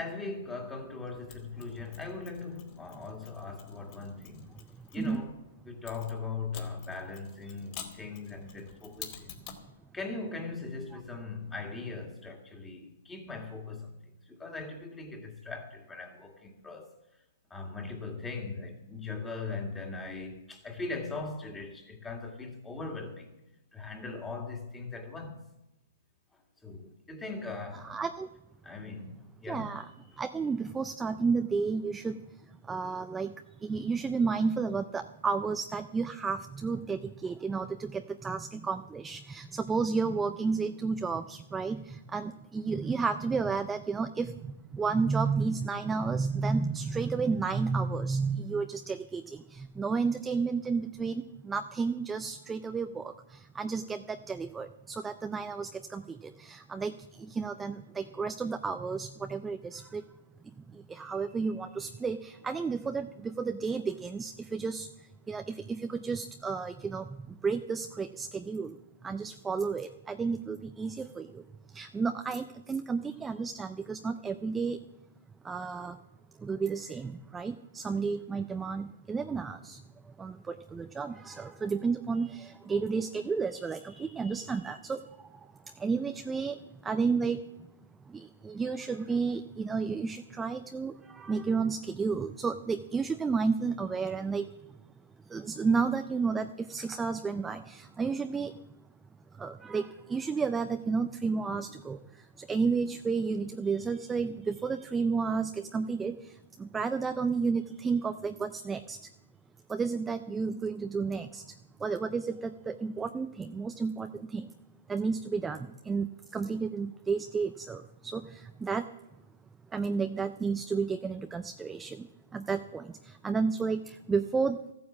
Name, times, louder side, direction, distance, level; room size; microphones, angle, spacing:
voice 1, 0.0-4.4 4.9-5.4 5.7-9.3 9.9-16.9 17.5-23.3 23.7-25.4 26.6-27.9 28.6-29.1 29.4-29.7, left 3 dB, 10° left, 2.0 m, -40 dB
Mechanisms, 1.3-5.2 5.9-9.7, left 8 dB, 35° left, 2.4 m, -49 dB
voice 2, 27.7-28.3 29.5-29.9 30.2-32.2 32.7-33.3 33.6-49.2 49.5-53.1 53.6-56.9 57.3-60.0 60.9-64.9 65.3-67.1 67.4-68.7 69.0-71.3 71.7-74.8 75.4-76.0 76.4-79.8 80.2-80.3 80.7-85.0 85.8-86.6 86.8-87.4 88.1-94.5 95.3-98.5 99.4-102.0 102.5-106.2 106.6-109.0 109.7-111.4 111.8-114.4 114.9-118.8 119.7-122.1 122.3-122.8 123.2-124.6, right 5 dB, 10° right, 0.4 m, -32 dB
14.0 x 9.4 x 7.4 m
hypercardioid pair, 155°, 0 cm